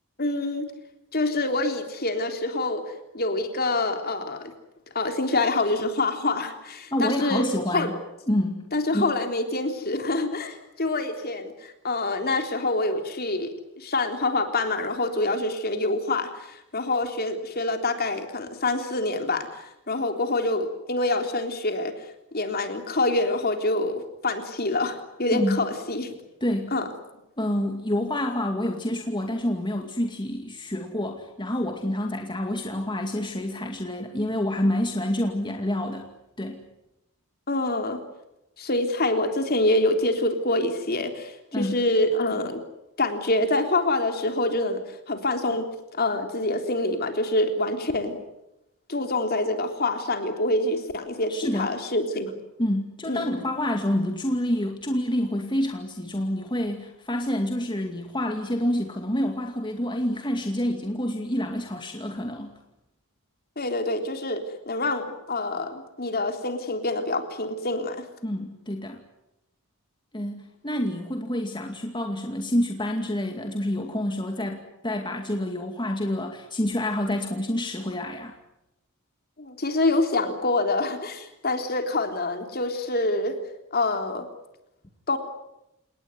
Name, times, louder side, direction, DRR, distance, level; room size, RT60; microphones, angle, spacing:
voice 1, 0.2-0.7 1.1-2.8 3.1-4.5 5.0-7.5 7.7-7.9 8.7-21.9 22.3-26.1 26.7-26.9 37.5-38.0 38.6-42.6 43.0-44.8 45.1-45.7 45.9-48.2 48.9-52.3 53.1-53.4 63.6-68.1 79.4-83.4 83.7-84.3 85.1-85.2, left 2 dB, 45° left, 6 dB, 3.6 m, -26 dB
voice 2, 6.9-7.9 8.3-8.6 8.9-9.1 25.3-25.7 26.4-26.7 27.4-36.1 36.4-36.6 41.5-41.8 51.3-51.8 52.6-62.6 68.2-69.0 70.1-78.3, left 1 dB, 20° left, 3 dB, 2.3 m, -28 dB
29.5 x 19.0 x 9.6 m, 0.89 s
head